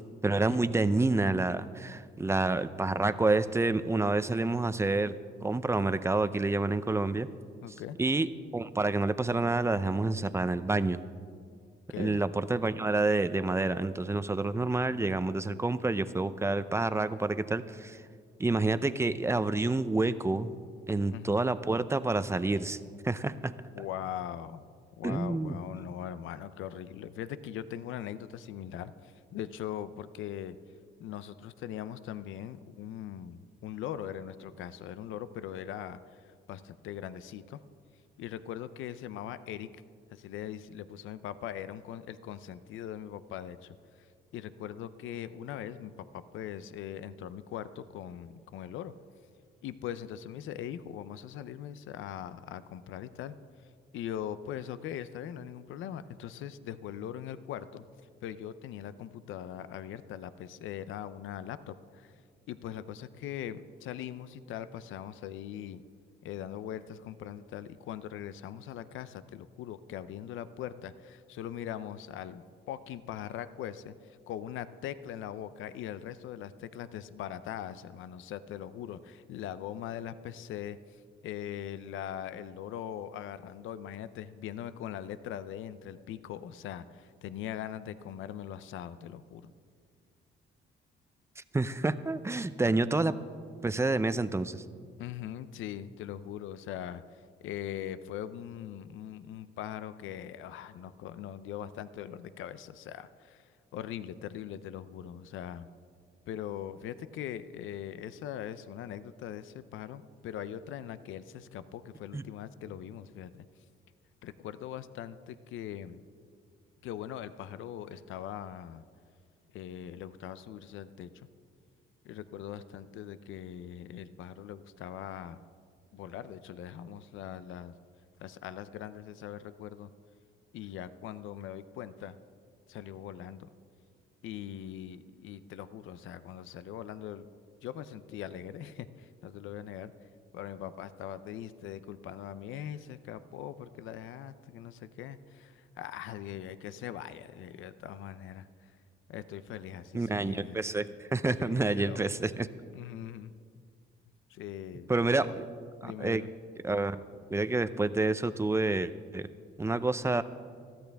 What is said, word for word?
pero era muy dañina la, la, el pajarraco este. Una vez salimos a hacer compra o mercado, aquí le llaman en Colombia, Ok, y um, para que no le pasara nada la dejamos encerrada en el baño. ok. La puerta del baño era de, de madera, entonces nosotros normal, llegamos de hacer compra, yo fui a buscar el pajarraco para qué tal. Imagínate que abrió un hueco en toda la puerta para salirse. Wow, wow, wow, no, hermano, qué horrible. Fíjate que yo tengo una anécdota similar. De hecho, porque nosotros teníamos también un, un loro, era en nuestro caso, era un loro, pero era bastante grandecito. Y recuerdo que se llamaba Eric, así le, le puso a mi papá, era un con- el consentido de mi papá, de hecho. Y recuerdo que una vez mi papá pues eh, entró a mi cuarto con, con el loro. Y pues entonces me dice, hey hijo, vamos a salir me dice, a, a comprar y tal. Y yo, pues ok, está bien, no hay ningún problema. Entonces dejó el loro en el cuarto, pero yo tenía la computadora abierta, la P C era una laptop. Y pues la cosa es que salimos y tal, pasamos ahí eh, dando vueltas, comprando y tal. Y cuando regresamos a la casa, te lo juro, que abriendo la puerta, solo miramos al fucking pajarraco ese con una tecla en la boca y el resto de las teclas desbaratadas, hermano. O sea, te lo juro, la goma de la P C, eh, la- el loro agarrando, imagínate, viéndome con la letra D entre el pico. O sea, tenía ganas de comérmelo asado, te lo juro. Dañó toda la P C de mesa entonces. Ujú, sí, te lo juro, o sea, eh, fue un, un- un pájaro que ah, nos, co- nos dio bastante dolor de cabeza, o sea, horrible, terrible, te lo juro, o sea, pero fíjate que eh, esa es una anécdota de ese pájaro, pero hay otra en la que él se escapó, que fue la última vez que lo vimos, fíjate. Recuerdo bastante que, que bueno, el pájaro estaba, eh, le gustaba subirse al techo. Y recuerdo bastante de que el pájaro le gustaba volar, de hecho le dejamos la- las las alas grandes esa vez recuerdo, y ya cuando me doy cuenta salió volando. Y, y te lo juro, o sea, cuando salió volando yo me sentí alegre, no te lo voy a negar, pero mi papá estaba triste, culpando a mí, "Ey, se escapó porque la dejaste, que no sé qué". Ah, dije yo, que se vaya, dije yo, de todas maneras. Estoy feliz así, Me dañó el sí. P C. Me dañó el P C. Ujú. Pero Sí, mira, dime, dime. eh, ah, mira que después de eso tuve eh, una cosa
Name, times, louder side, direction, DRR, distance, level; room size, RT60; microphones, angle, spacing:
voice 1, 0.2-5.1 5.4-7.3 8.0-8.3 8.5-11.0 12.0-18.0 18.4-20.5 20.9-22.8 23.0-23.5 25.0-25.6 91.5-93.1 93.6-94.6 112.1-112.2 149.9-152.5 154.9-155.5 155.8-156.2 156.6-157.0 157.3-159.3 159.6-160.2, right 2 dB, 15° right, 13 dB, 0.6 m, -28 dB
voice 2, 7.6-8.0 11.9-12.2 21.1-21.4 23.7-24.7 25.0-30.6 31.0-37.6 38.2-39.8 40.1-48.9 49.6-53.3 53.9-57.8 58.2-62.2 62.5-65.8 66.2-89.5 95.0-105.7 106.3-113.4 114.2-116.0 116.8-118.8 119.5-121.3 122.0-125.4 125.9-127.7 128.2-129.9 130.5-132.2 132.7-133.5 134.2-137.3 137.6-139.9 140.3-148.8 149.1-150.6 151.4-152.4 152.7-153.3 154.3-154.9 155.2-155.4 155.8-156.3, left 10 dB, 80° left, 14 dB, 0.6 m, -41 dB
20.5 x 14.0 x 3.5 m, 2.1 s
cardioid pair, 90°, 20 cm